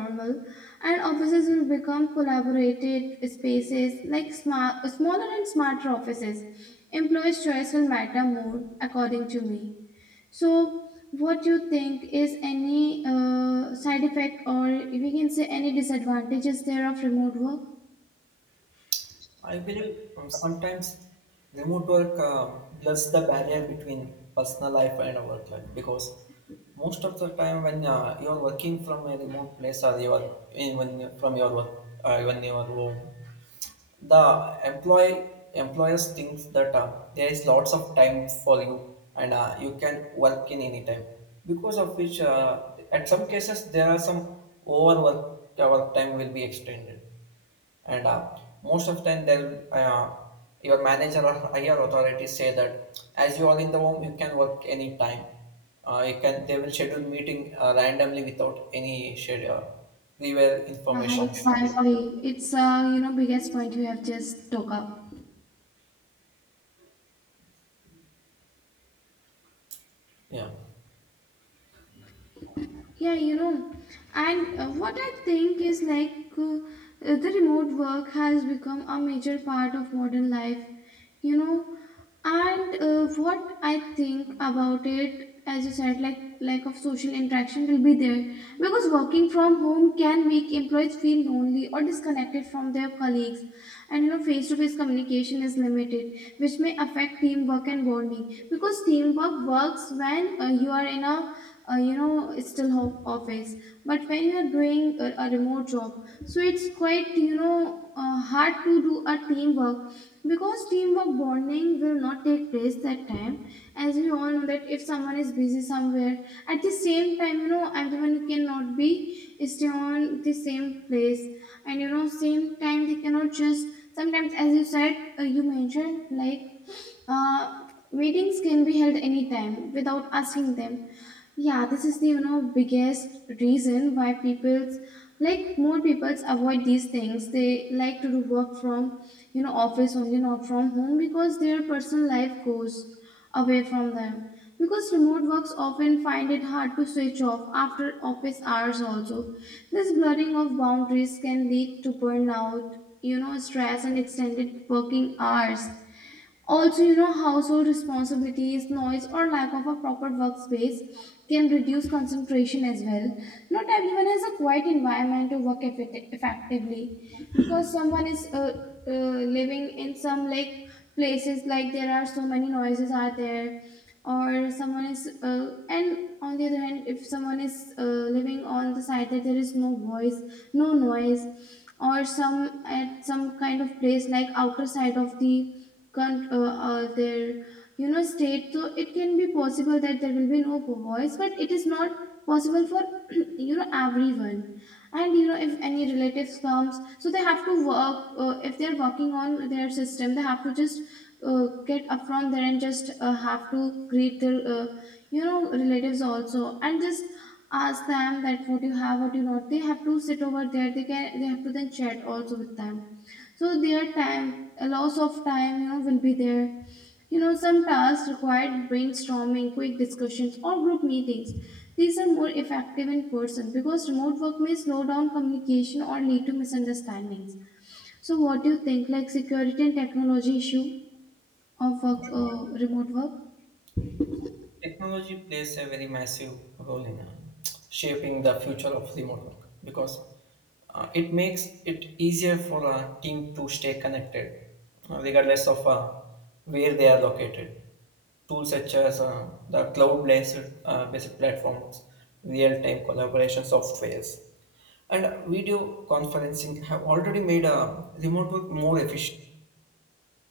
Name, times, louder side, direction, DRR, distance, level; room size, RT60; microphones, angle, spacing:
voice 1, 0.0-9.7 10.3-10.7 11.1-17.6 60.9-64.9 65.1-65.2 72.6-72.7 73.0-76.1 76.4-80.6 80.9-81.6 82.2-85.1 85.5-126.4 126.7-127.5 127.9-144.2 144.6-152.6 153.0-155.7 155.9-165.9 166.2-168.6 168.9-185.4 185.9-191.9 192.3-227.3 227.6-230.7 231.6-233.1 233.8-234.3, equal, 20° left, -3 dB, 2.5 m, -26 dB
voice 2, 19.4-20.9 21.5-24.1 24.4-26.1 26.8-31.7 32.0-33.1 33.6-33.7 34.0-35.2 35.5-38.8 39.2-41.0 41.4-44.3 44.7-45.2 45.6-47.0 47.9-48.3 48.6-50.2 50.6-52.8 53.1-55.2 55.8-59.7 60.2-61.7 70.3-70.6 72.5-72.6 231.9-232.1 234.6-239.3 239.6-240.0 240.7-244.3 244.9-246.0 246.5-247.5 248.3-251.7 252.2-254.1 254.9-259.1, right 2 dB, 90° right, 5 dB, 2.1 m, -25 dB
29.5 x 17.0 x 6.0 m, 0.81 s
head